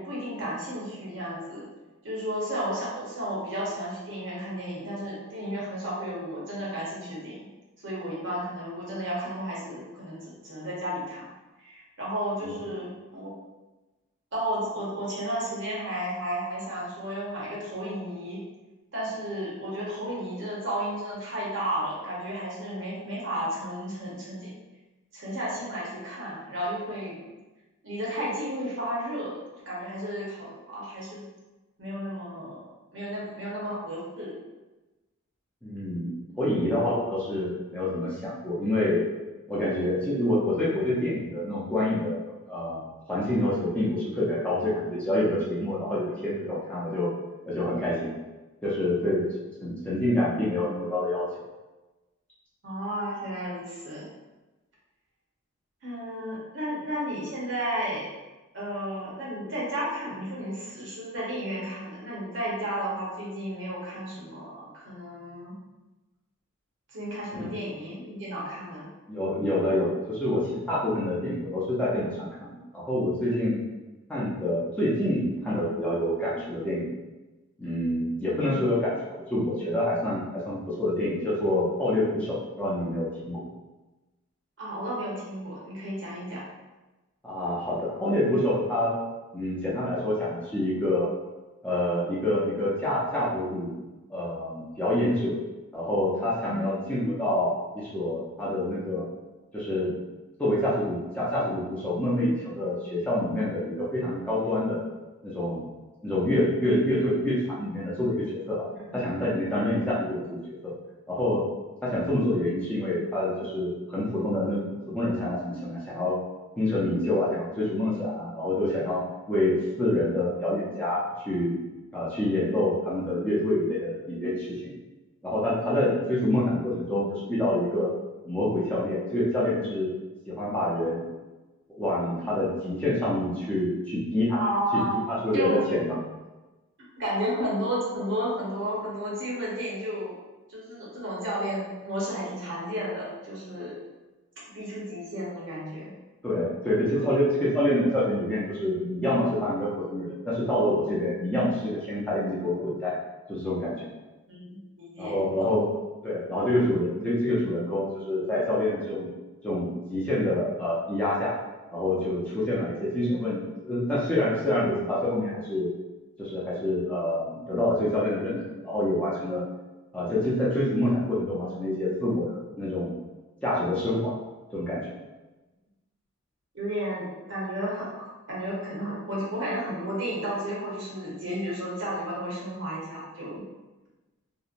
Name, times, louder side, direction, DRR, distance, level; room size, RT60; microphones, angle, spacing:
voice 1, 0.0-1.7 2.0-7.4 7.8-11.2 11.6-13.4 14.3-18.4 18.9-24.5 25.1-27.2 27.8-29.4 29.7-31.2 31.8-34.3 52.6-54.1 55.8-58.1 58.5-65.5 66.9-68.9 78.5-78.7 84.6-86.4 96.4-96.7 134.4-134.9 135.3-135.6 137.0-140.2 140.5-143.7 144.5-145.9 154.3-155.5 176.5-183.4, equal, 60° right, -6 dB, 0.9 m, -33 dB
voice 2, 35.6-39.0 39.5-42.8 43.1-47.1 47.5-48.1 48.6-49.2 49.6-51.3 67.3-67.5 69.1-73.6 74.1-76.9 77.6-83.4 87.2-89.0 89.3-91.1 91.6-93.7 94.1-95.4 95.7-99.1 99.5-99.9 100.4-104.8 105.2-105.6 106.0-108.6 108.9-110.7 111.1-111.5 111.8-116.2 116.5-119.0 119.3-121.5 121.9-124.7 125.2-127.9 128.2-129.9 130.3-131.0 131.8-134.4 134.7-134.8 135.1-136.0 146.2-152.9 153.3-153.9 155.0-155.7 156.0-159.1 159.4-161.4 161.7-163.4 163.6-165.7 166.2-169.4 169.9-172.9 173.4-174.1 174.5-174.9, left 1 dB, 5° left, -9 dB, 0.5 m, -27 dB
2.8 x 2.1 x 2.4 m, 1.1 s
head